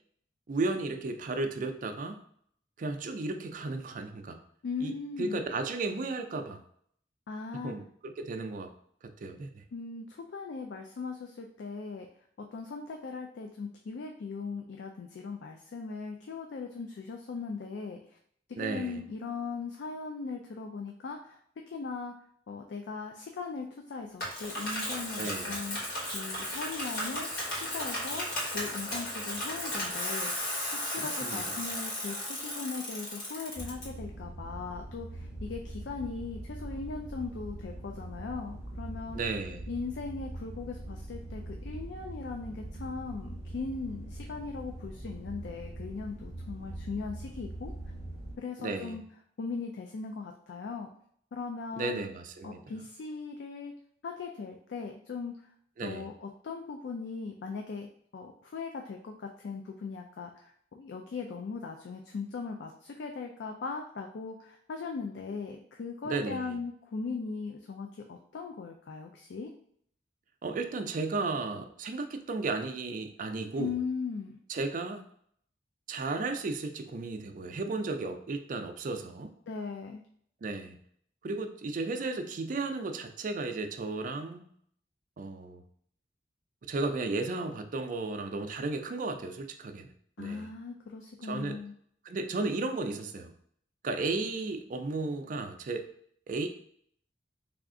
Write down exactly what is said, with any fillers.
우연히 이렇게 발을 들였다가 그냥 쭉 이렇게 가는 거 아닌가. 이 음. 그러니까 나중에 후회할까 봐. 아. 어 그렇게 되는 것 같아요. 네네. 음 초반에 말씀하셨을 때 어떤 선택을 할 때 좀 기회비용이라든지 이런 말씀을 키워드를 좀 주셨었는데 지금 네. 이런 사연을 들어보니까 특히나 어 내가 시간을 투자해서 내 인생의 네. 어떤 그 타임라인을 투자해서 내 인생식을 하는 건데 혹시라도 맞습니다. 나중에 그 투자금에 대해서 후회를 하게 될까 봐 또 이게 기간이 최소 일 년 정도 될 거잖아요. 그러면 네. 인생의 굴곡에서 봤을 때 그 일 년이라는 게 참 긴 시간이라고 볼 수 있는데 그 일 년도 정말 중요한 시기이고 그래서 좀 네. 고민이 되시는 것 같아요. 그러면 네네. 어 맞습니다. 비씨를 하게 될 때 좀 어 네. 어떤 부분이 만약에 어 후회가 될 것 같은 부분이 아까 뭐 "여기에 너무 나중에 중점을 맞추게 될까 봐."라고 하셨는데 그거에 네네. 대한 고민이 정확히 어떤 걸까요 혹시? 어 일단 제가 생각했던 게 아니기 아니고 음. 제가 잘할 수 있을지 고민이 되고요. 해 본 적이 없 일단 없어서. 네. 네. 그리고 이제 회사에서 기대하는 것 자체가 이제 저랑 어 제가 그냥 예상하고 갔던 거랑 너무 다른 게 큰 것 같아요 솔직하게는. 네. 아 저는 그러시군요. 근데 저는 이런 건 있었어요. 그러니까 A 업무가 제 A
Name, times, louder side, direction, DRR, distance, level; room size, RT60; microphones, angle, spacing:
voice 1, 0.5-2.2 2.8-4.4 4.8-4.9 5.2-6.6 7.6-8.7 9.2-9.5 18.6-19.0 25.2-25.6 31.0-31.6 39.1-39.7 48.6-49.0 51.8-52.6 55.8-56.1 66.0-66.6 70.4-73.7 74.5-75.1 75.9-79.3 80.4-80.8 81.2-84.4 85.2-85.6 86.7-89.9 90.2-90.5 91.2-91.6 92.0-93.3 93.8-95.8 96.3-96.5, right 3 dB, 50° right, 6 dB, 0.4 m, -34 dB
voice 2, 4.6-5.4 7.3-7.7 9.7-12.1 12.4-18.2 18.6-21.4 21.7-22.1 22.5-27.3 27.7-28.3 28.5-39.2 39.7-47.7 48.4-49.0 49.4-50.9 51.3-52.0 52.4-53.7 54.0-55.3 55.8-57.9 58.1-69.5 73.6-74.4 79.5-80.0 90.2-91.7, left 4 dB, 75° left, 2 dB, 0.4 m, -39 dB
Bicycle, 24.2-33.8, left 1 dB, 60° left, 1.4 m, -35 dB
sound 1, 33.6-48.4, right 1 dB, 20° left, 1.1 m, -42 dB
3.4 x 2.4 x 3.7 m, 0.64 s
head